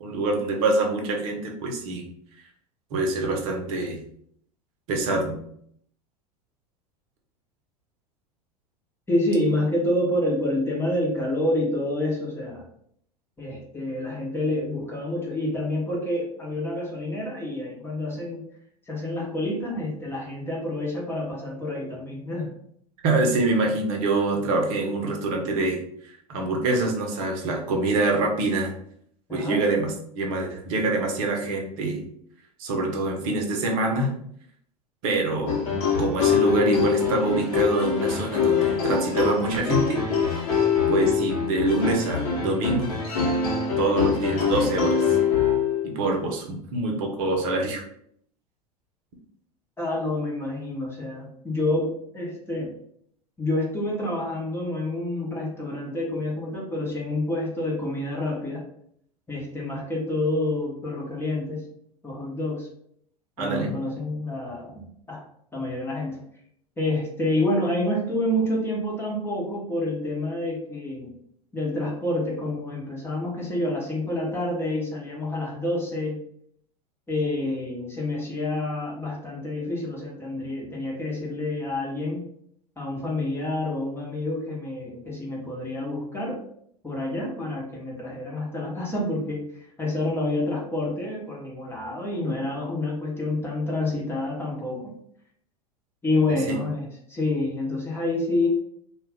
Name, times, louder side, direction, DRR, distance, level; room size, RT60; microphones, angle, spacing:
voice 1, 0.0-2.0 2.9-4.0 4.9-5.4 23.0-28.7 29.3-32.0 32.6-34.1 35.0-35.6 36.0-40.0 40.9-42.9 43.8-45.2 45.8-47.8 63.4-63.7 96.3-96.5, right 2 dB, 55° right, 1 dB, 0.9 m, -25 dB
voice 2, 9.1-12.6 13.4-18.4 18.9-22.5 29.3-29.6 49.8-52.7 53.4-58.6 59.3-61.6 62.0-62.7 63.4-65.2 65.5-66.2 66.8-71.1 71.5-76.2 77.1-82.2 82.8-86.4 86.8-94.9 96.0-98.5, left 1 dB, 10° left, -4 dB, 1.0 m, -28 dB
sound 1, 35.5-45.9, left 6 dB, 60° left, 1.0 m, -24 dB
2.4 x 2.4 x 3.4 m, 0.67 s
hypercardioid pair, 85°, 21 cm